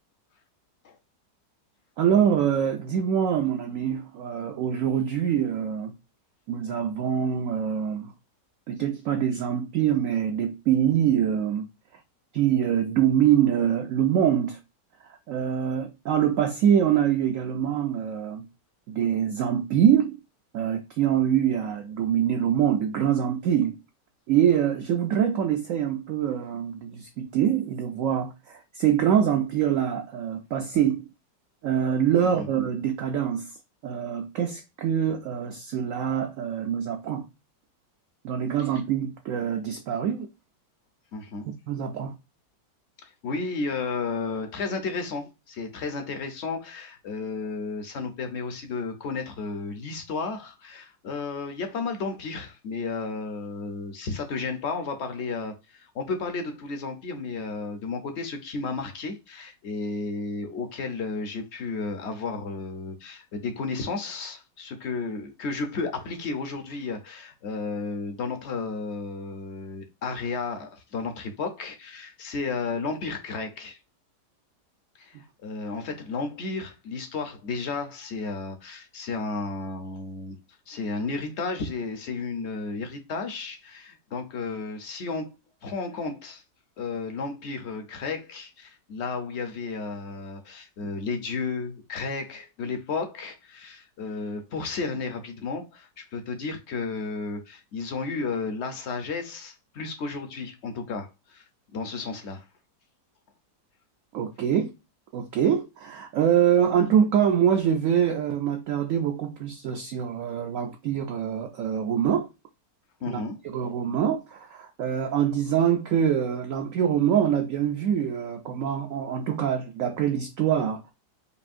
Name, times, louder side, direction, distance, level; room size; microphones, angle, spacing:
voice 1, 2.0-5.9 6.5-8.1 8.7-11.7 12.3-14.6 15.0-18.5 18.9-20.2 20.5-23.8 24.3-31.1 31.6-33.5 33.8-37.3 38.2-40.3 41.7-42.1 104.1-104.7 105.1-112.3 113.1-113.2 113.4-120.9, right 9 dB, 65° right, 0.8 m, -24 dB
voice 2, 41.1-41.5 43.0-73.8 75.0-75.2 75.4-80.4 80.7-85.3 85.6-86.4 86.8-101.4 101.7-102.5 113.0-113.4, left 4 dB, 55° left, 0.8 m, -33 dB
5.1 x 2.6 x 2.5 m
omnidirectional pair, 1.9 m